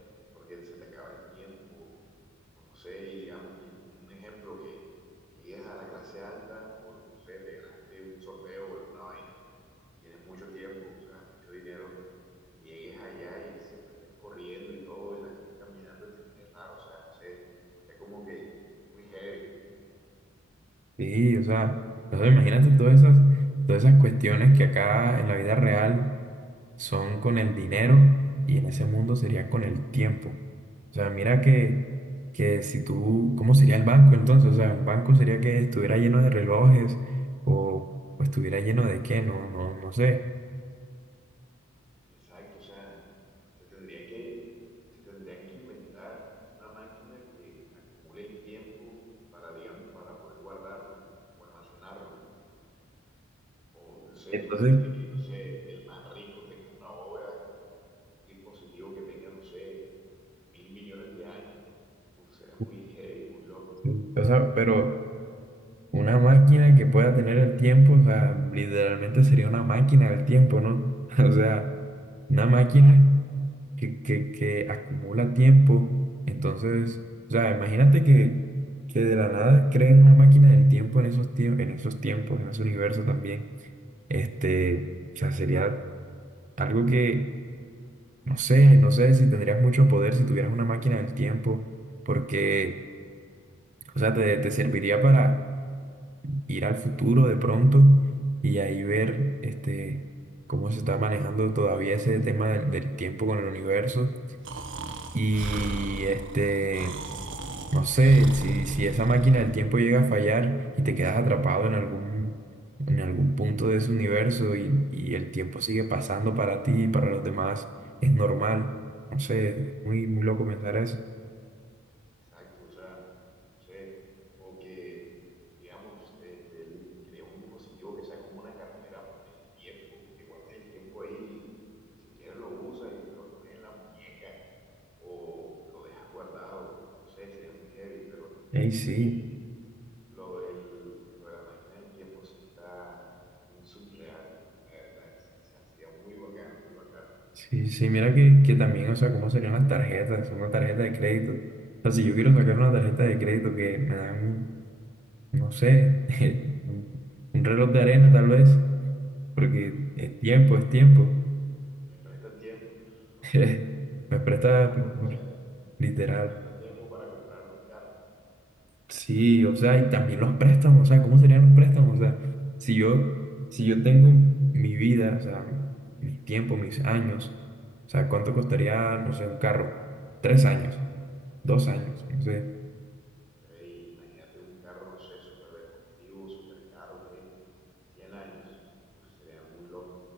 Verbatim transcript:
porque se te acaba el tiempo, no sé, y digamos, un ejemplo que llegas a la clase alta, o no sé, te ganaste un sorteo o una vaina, tienes mucho tiempo, o sea, mucho dinero, llegues allá y siempre estés corriendo y todo, y la gente caminando, te miren raro, o sea, no sé, es como que muy heavy. Sí, o sea, o sea, imagínate todas esas, todas esas cuestiones que acá en la vida real son con el dinero y en ese mundo sería con el tiempo. O sea, mira que, que si tú, ¿cómo sería el banco entonces? O sea, el banco sería que estuviera lleno de relojes o, o estuviera lleno de qué, no, no, no sé. Exacto, o sea, se tendría que, se tendría que inventar una máquina que acumule el tiempo para, digamos, para poder guardarlo o almacenarlo. O no sé, Entonces, imagínate que, no sé, el más rico tenga una obra, un dispositivo que tenga, no sé, mil millones de años. Uf, será muy heavy, muy loco. o sea, pero una máquina que pueda tener el tiempo, o sea, literalmente sería una máquina del tiempo, ¿no? O sea, una máquina que, que, que acumula tiempo. Entonces, o sea, imagínate que, que de la nada creen una máquina del tiempo en esos tiempos, en esos tiempos, en ese universo también. Este, o sea, sería algo que, no sé, no sé si tendrías mucho poder si tuvieras una máquina del tiempo, porque, o sea, te, te serviría para ir al futuro de pronto y ahí ver este, cómo se está manejando todavía ese tema del, del tiempo con el universo. Y este, no sé, si, si esa máquina del tiempo llega a fallar y te quedas atrapado en algún, en algún punto de ese universo y, y el tiempo sigue pasando para ti y para los demás, es normal. No sé, es muy, muy loco pensar eso. Exacto, o sea, no sé, o que, digamos, este, él crea un dispositivo que sea como una cartera del tiempo, que guarde el tiempo ahí, y si quieres lo usas y te lo pones en la muñeca, o lo dejas guardado, no sé, sería muy heavy, pero Ey, sí. lo, del- lo de la máquina del tiempo sí está muy surreal, la verdad, o sea, sería muy bacano, muy bacano. Sí, sí, mira que, que también, o sea, cómo serían las tarjetas, una tarjeta de crédito. O sea, si yo quiero sacar una tarjeta de crédito que me dan, no sé, un un reloj de arena tal vez, porque es tiempo, es tiempo. Me presta el tiempo, Me presta, por favor, me literal. presta el tiempo para comprarme un carro. Sí, o sea, y también los préstamos, o sea, ¿cómo serían los préstamos? O sea, si yo, si yo tengo mi vida, o sea, mis tiempos, mis años, o sea, ¿cuánto costaría, no sé, un carro? Tres años, dos años, no sé. Ey, imagínate un carro, no sé, súper deportivo, súper caro, que cien años, uf, sería muy loco.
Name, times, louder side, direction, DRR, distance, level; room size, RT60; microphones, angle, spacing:
voice 1, 0.3-1.9 2.6-4.8 5.3-9.3 9.9-11.9 12.5-17.4 17.9-18.5 18.9-19.5 42.1-43.0 43.6-44.4 44.9-46.2 46.5-49.0 49.3-50.9 51.4-52.2 53.7-57.6 58.2-59.8 60.5-61.5 62.2-63.7 122.2-123.0 123.6-123.9 124.4-125.0 125.6-131.4 132.0-134.3 135.0-136.7 137.1-138.3 138.9-139.1 140.1-143.1 143.4-144.3 144.6-147.1 161.9-163.3 164.6-165.4 166.1-167.9 182.0-182.1 183.4-185.6 186.0-187.2 187.9-188.6 188.9-189.8, right 1 dB, 5° right, -3 dB, 7.3 m, -47 dB
voice 2, 21.0-21.8 22.1-26.2 26.8-28.2 28.5-30.4 30.9-31.9 32.3-37.1 37.5-37.8 38.2-40.3 54.3-54.9 63.8-65.0 65.9-71.7 72.3-73.3 73.8-75.9 76.3-77.0 77.3-78.4 78.9-83.4 84.1-84.9 85.2-85.8 86.6-87.3 88.3-91.6 92.1-92.8 94.0-95.4 96.2-98.1 98.4-100.1 100.5-104.1 105.1-107.0 107.7-112.4 112.8-117.6 118.0-118.7 119.1-121.0 138.5-139.2 147.4-151.4 151.8-154.5 155.3-156.9 157.3-158.7 159.4-161.2 163.2-163.7 164.1-165.1 165.8-166.3 168.9-172.3 172.6-173.2 173.5-175.7 176.0-177.3 177.9-179.7 180.2-180.8 181.4-182.5, right 1 dB, 40° right, 11 dB, 0.8 m, -21 dB
Breathing, 104.4-109.6, right 2 dB, 65° right, 1.8 m, -36 dB
29.0 x 20.5 x 7.0 m, 2.2 s
head